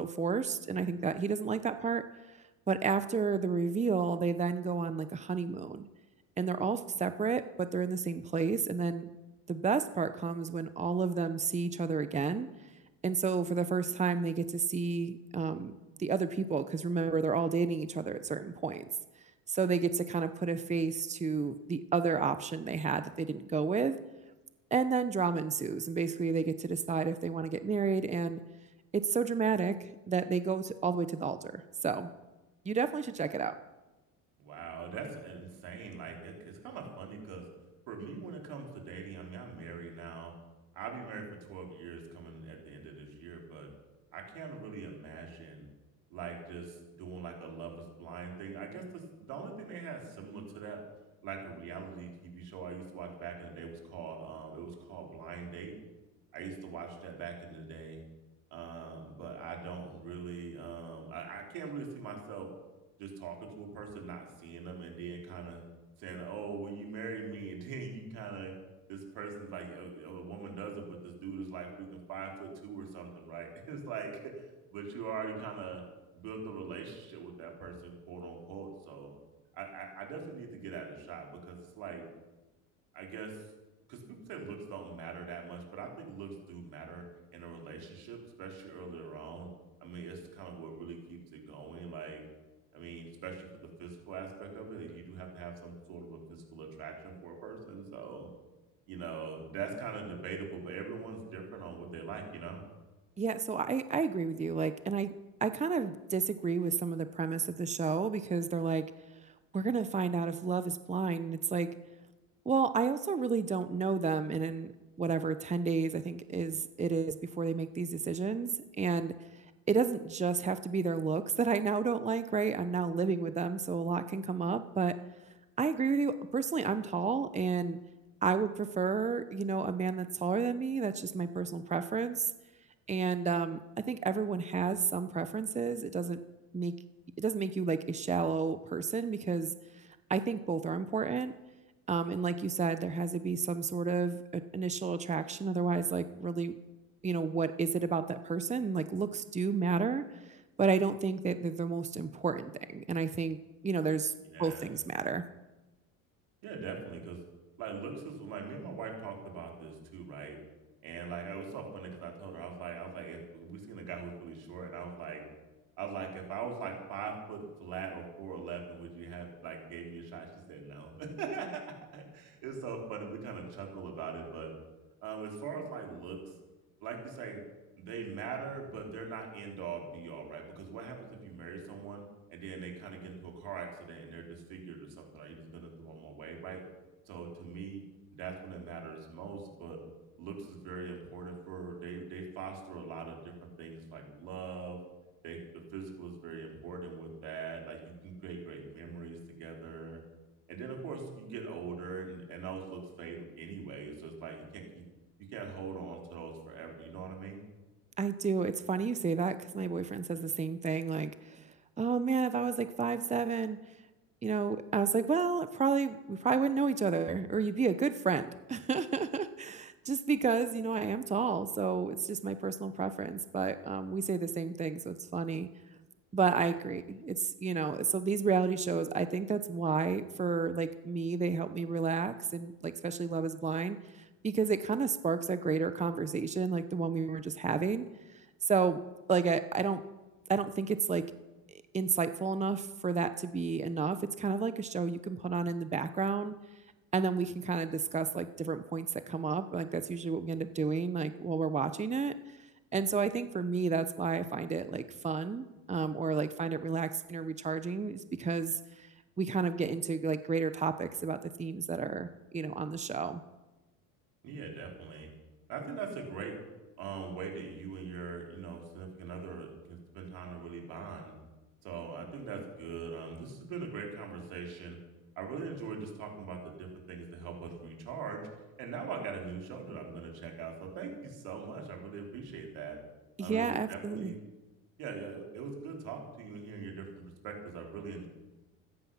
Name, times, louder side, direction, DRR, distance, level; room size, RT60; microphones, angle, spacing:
voice 1, 0.0-2.0 2.7-5.9 6.4-9.0 9.5-12.5 13.0-15.7 16.0-18.8 19.5-24.0 24.7-28.4 28.9-32.1 32.6-33.5 103.2-105.1 105.4-108.8 109.5-111.7 112.5-114.7 115.0-118.5 118.8-119.1 119.7-124.9 125.6-127.8 128.2-132.3 132.9-136.2 136.5-136.7 137.2-139.5 140.1-141.3 141.9-146.5 147.0-153.4 153.6-154.1 154.4-155.2 208.0-213.6 214.2-225.5 226.1-237.9 238.4-238.8 239.1-239.8 240.3-241.0 241.7-246.4 246.9-252.4 252.7-258.9 259.2-263.2 283.2-284.1, right 5 dB, 15° right, 12 dB, 0.9 m, -31 dB
voice 2, 34.4-37.4 37.9-40.3 40.7-43.7 44.1-45.7 46.1-50.8 51.2-55.7 56.3-58.0 58.5-62.5 63.0-65.6 66.0-68.5 68.9-74.4 74.7-75.8 76.1-79.2 79.5-82.0 82.9-83.5 83.9-87.0 87.3-89.5 89.8-92.2 92.7-93.5 93.8-98.3 98.9-102.6 154.3-154.7 156.4-157.2 157.6-160.4 160.8-165.2 165.8-171.6 171.9-174.5 175.0-176.3 176.8-177.4 177.8-182.0 182.3-186.6 187.1-187.8 188.1-189.8 190.2-194.8 195.2-195.4 195.7-200.0 200.5-204.8 205.3-207.4 264.2-265.1 265.5-266.4 266.8-271.1 271.6-274.8 275.2-278.2 278.6-282.8 283.2-284.3 284.8-288.1, right 6 dB, 70° right, 1 dB, 4.6 m, -42 dB
16.5 x 13.5 x 5.8 m, 1.1 s
supercardioid pair, 90°, 40 cm